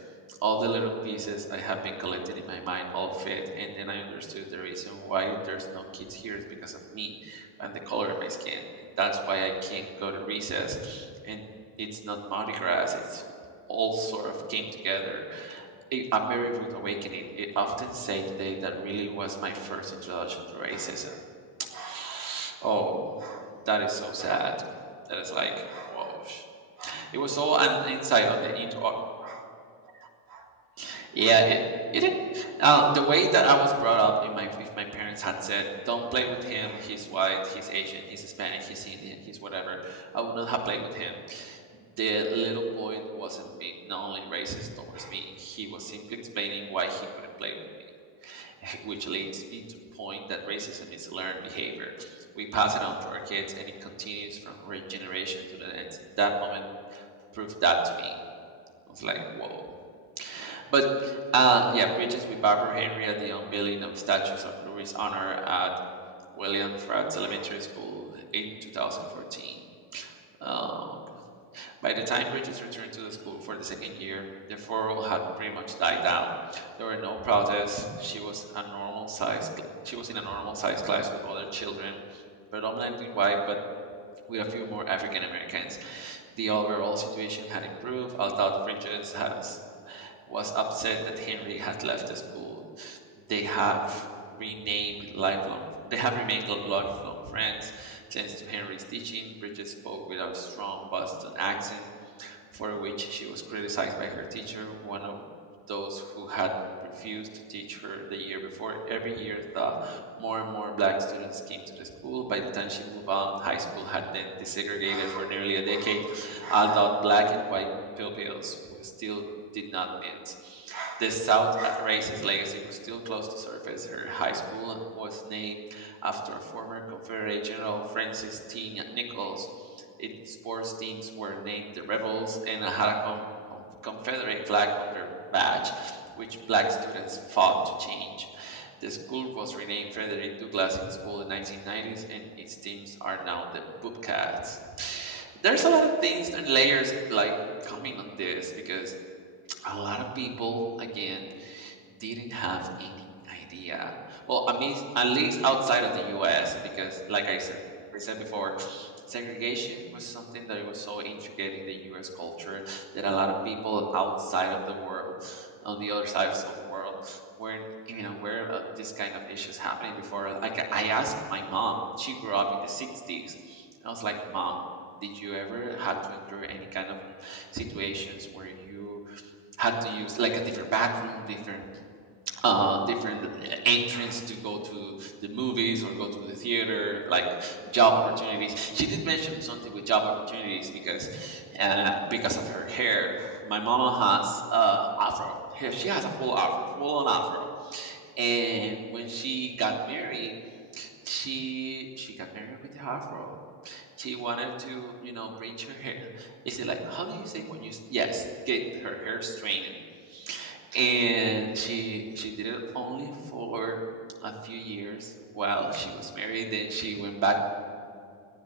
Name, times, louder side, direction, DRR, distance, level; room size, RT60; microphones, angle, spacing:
voice 1, 0.3-11.4 11.8-13.2 13.7-21.2 21.6-24.5 25.1-26.4 26.8-28.9 29.2-29.3 30.3-30.5 30.8-31.6 31.9-41.6 42.0-47.5 48.2-49.6 49.9-55.9 56.2-56.6 56.9-57.0 57.3-58.1 58.9-59.6 60.2-65.7 66.3-69.6 69.9-70.1 70.4-71.0 71.5-79.5 79.8-82.2 82.5-83.6 84.3-89.6 89.9-93.0 93.3-94.1 94.3-101.9 102.2-105.2 105.7-106.5 106.8-117.7 118.0-119.2 119.5-129.5 130.0-147.3 147.6-148.9 149.6-157.6 157.9-174.5 175.0-179.2 179.6-181.7 182.4-200.3 200.7-203.3 203.6-209.8 210.1-213.8 214.2-217.4, right 4 dB, 45° right, 2 dB, 3.4 m, -30 dB
27.0 x 18.0 x 8.7 m, 2.3 s
cardioid pair, 160°, 49 cm